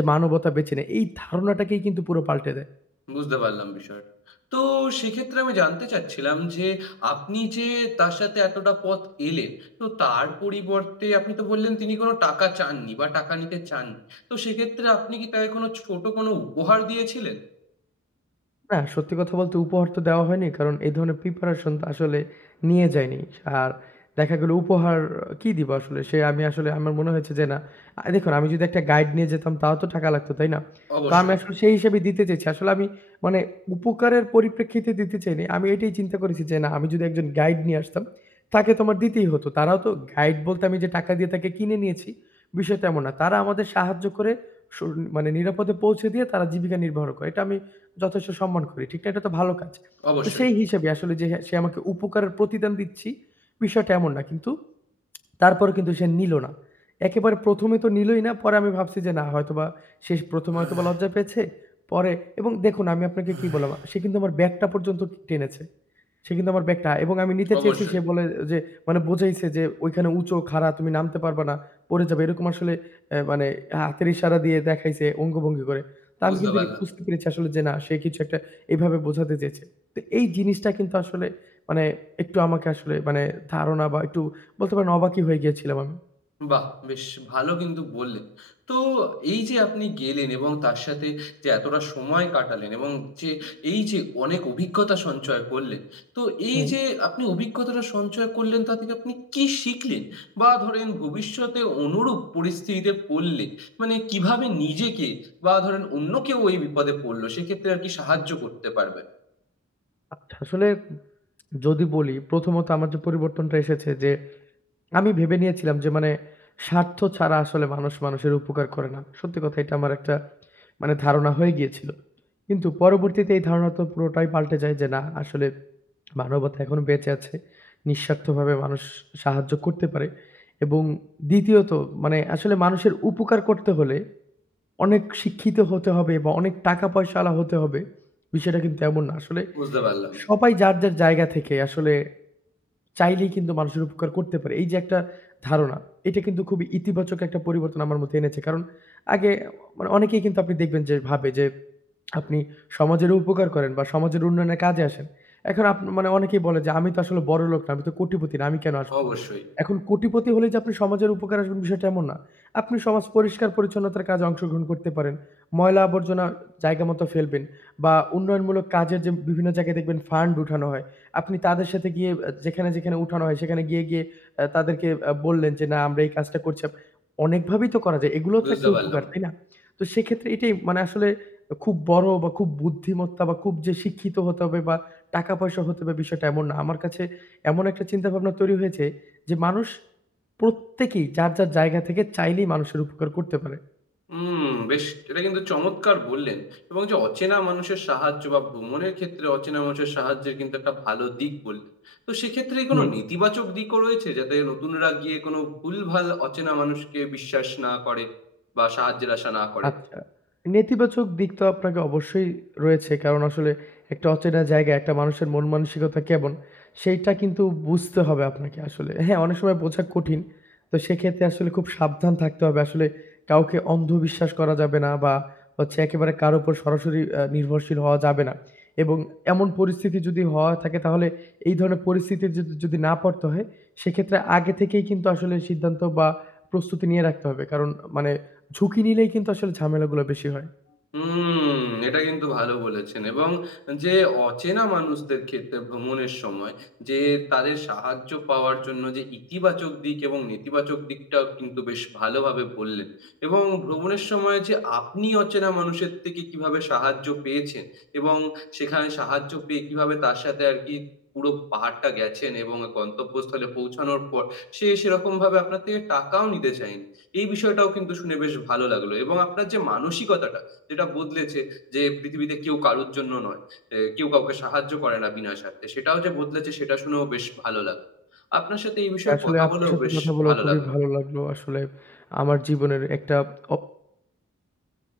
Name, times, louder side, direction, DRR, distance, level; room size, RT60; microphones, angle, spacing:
voice 1, 0.0-2.6 18.7-22.3 22.6-23.8 24.2-30.6 31.1-32.9 33.2-38.1 38.5-42.0 42.5-44.4 44.7-47.6 48.0-49.7 50.3-53.2 53.6-54.6 55.4-56.5 57.0-59.7 60.0-61.5 61.9-65.5 66.2-71.6 71.9-72.8 73.1-75.8 76.2-76.7 77.1-78.4 78.7-79.5 80.1-81.3 81.7-86.0 96.5-96.7 110.3-111.0 111.5-114.2 114.9-116.2 116.6-120.2 120.8-121.9 122.5-125.6 126.2-127.3 127.9-130.1 130.6-134.1 134.8-137.9 138.3-139.5 140.3-142.1 143.0-145.1 145.4-148.7 149.1-149.5 149.8-151.6 152.1-155.1 155.4-158.9 159.6-162.2 162.5-165.2 165.5-167.5 167.8-170.8 171.1-174.0 174.4-176.6 177.2-179.3 179.8-181.2 181.6-184.8 185.1-187.1 187.4-188.9 189.3-189.8 190.4-193.6 202.7-202.9 209.6-210.0 210.4-220.3 220.7-223.0 223.3-225.2 225.6-228.4 228.8-231.1 231.4-233.5 233.8-236.2 236.5-238.2 238.5-240.5 279.1-279.5 279.9-283.6, left 1 dB, 10° left, 12 dB, 0.3 m, -22 dB
voice 2, 3.1-4.0 4.5-9.5 9.8-17.4 30.9-31.3 50.0-50.4 67.5-68.0 76.2-76.8 86.4-105.2 105.4-109.0 139.5-140.2 158.9-159.4 178.4-179.1 194.1-196.4 196.7-201.6 202.1-208.1 208.6-209.7 240.9-246.5 246.8-252.9 253.2-257.6 257.9-260.8 261.1-266.8 267.1-270.4 270.7-271.5 271.7-273.4 273.7-277.8 278.3-280.7, left 3 dB, 80° left, 6 dB, 1.3 m, -24 dB
sound 1, 60.5-61.0 63.3-64.0, right 2 dB, 60° right, 1.2 m, -37 dB
16.5 x 16.0 x 2.3 m, 0.76 s
head